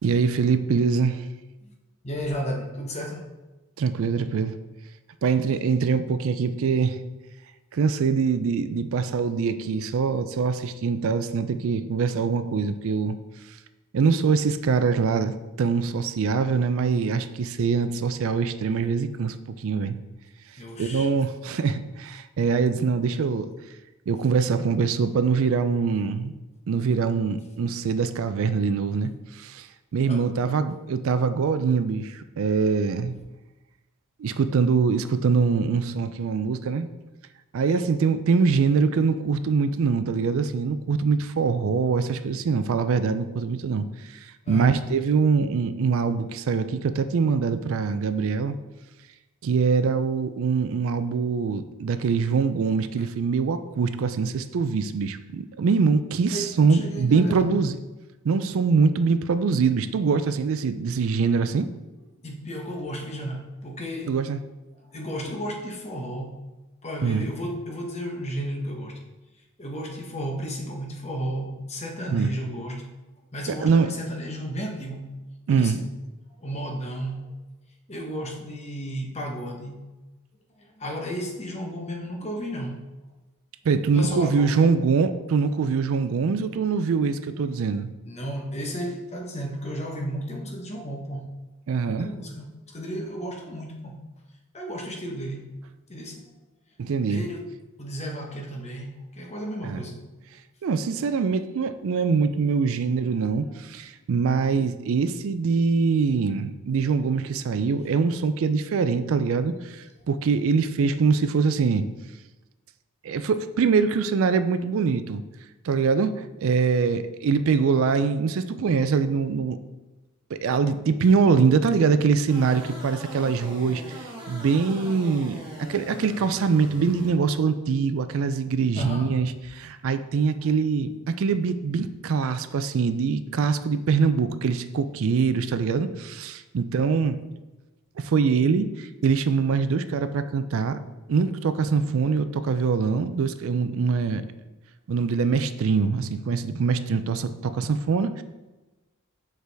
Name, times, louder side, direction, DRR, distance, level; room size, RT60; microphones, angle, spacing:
voice 1, 0.0-1.3 3.8-4.6 5.2-7.0 7.7-13.2 13.5-13.6 13.9-20.0 20.8-23.5 24.1-26.3 26.7-33.1 34.2-36.9 37.5-48.6 49.4-57.8 58.2-61.7 64.1-64.4 67.0-67.3 72.1-72.3 73.6-73.9 75.5-75.8 83.7-87.9 91.7-92.1 96.8-97.3 99.6-99.8 100.6-111.9 113.0-115.2 115.6-119.6 120.3-137.2 138.0-140.8 141.1-144.2 144.9-148.2, right 5 dB, 65° right, 11 dB, 0.4 m, -23 dB
voice 2, 2.0-3.3 20.6-21.1 30.1-30.3 44.4-44.8 56.3-57.6 62.2-64.2 64.8-66.4 66.8-69.0 69.6-72.9 73.3-75.1 75.5-75.8 76.4-77.3 77.9-79.8 80.5-82.8 83.9-84.7 88.0-91.3 91.8-94.0 94.5-95.5 95.9-96.3 97.0-97.5 97.8-100.0 128.7-129.1, equal, 30° left, 1 dB, 1.0 m, -33 dB
sound 1, 122.3-127.1, right 1 dB, 25° right, 1.7 m, -41 dB
6.7 x 4.7 x 3.4 m, 1.1 s
head